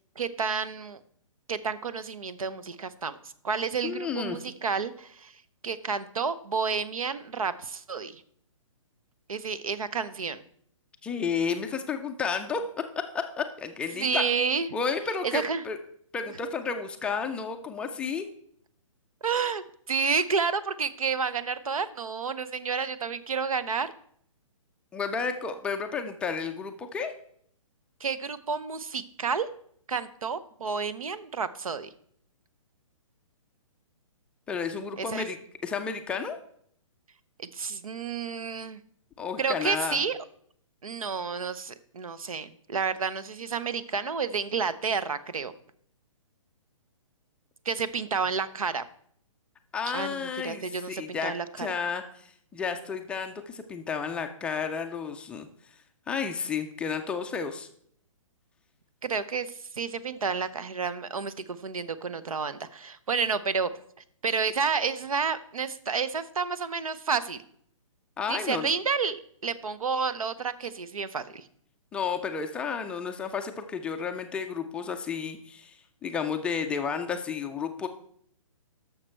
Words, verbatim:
¿Qué tan, qué tan conocimiento de música estamos? ¿Cuál es el grupo Mm, musical que cantó Bohemian Rhapsody? Ese, esa canción. ¿Qué me estás preguntando? Angélica. Sí, Uy, pero qué esa ca- pre- preguntas tan rebuscadas, ¿no? ¿Cómo así? Sí, claro, porque ¿qué va a ganar todas? No, no, señora, yo también quiero ganar. Vuelve a, co- vuelve a preguntar, ¿el grupo qué? ¿Qué grupo musical cantó Bohemian Rhapsody? ¿Pero es un grupo Esa es, ameri- ¿es americano es, mm, o de creo que sí. Canadá? No, no sé, no sé. La verdad no sé si es americano o es de Inglaterra, creo. Que se pintaban la cara. Ah, no, Ay, mentiras, ellos no se sí, pintaban la ya, cara. ya, ya estoy dando que se pintaban la cara los... Ay, sí, que eran todos feos. Creo que sí se pintaban la cara o me estoy confundiendo con otra banda. Bueno, no, pero, pero esa, esa, esta- esa está más o menos fácil. Si Ay, se no, rinde, no, le pongo la otra que sí es bien fácil. no, pero esta no, no es tan fácil porque yo realmente de grupos así, digamos, de, de bandas y grupo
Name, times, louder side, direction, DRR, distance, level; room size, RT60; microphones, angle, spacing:
voice 1, 0.2-1.0 1.5-3.2 3.4-5.3 5.6-8.2 9.3-10.4 13.9-14.7 15.2-15.6 19.2-23.9 28.0-29.5 29.9-31.9 35.0-35.3 37.4-38.8 39.4-40.2 40.8-45.5 47.6-48.8 49.9-51.7 59.0-63.7 64.2-67.4 68.3-71.5, right 5 dB, 90° right, 15 dB, 0.8 m, -30 dB
voice 2, 3.8-4.4 11.0-12.6 13.1-14.2 14.7-15.8 16.1-18.3 24.9-27.1 34.5-35.4 35.6-36.4 39.2-40.0 49.7-55.5 56.1-57.7 68.2-68.7 71.9-75.8 76.0-77.9, left 6 dB, 5° left, 4 dB, 0.3 m, -32 dB
11.5 x 6.7 x 4.4 m, 0.65 s
hypercardioid pair, 145°, 17 cm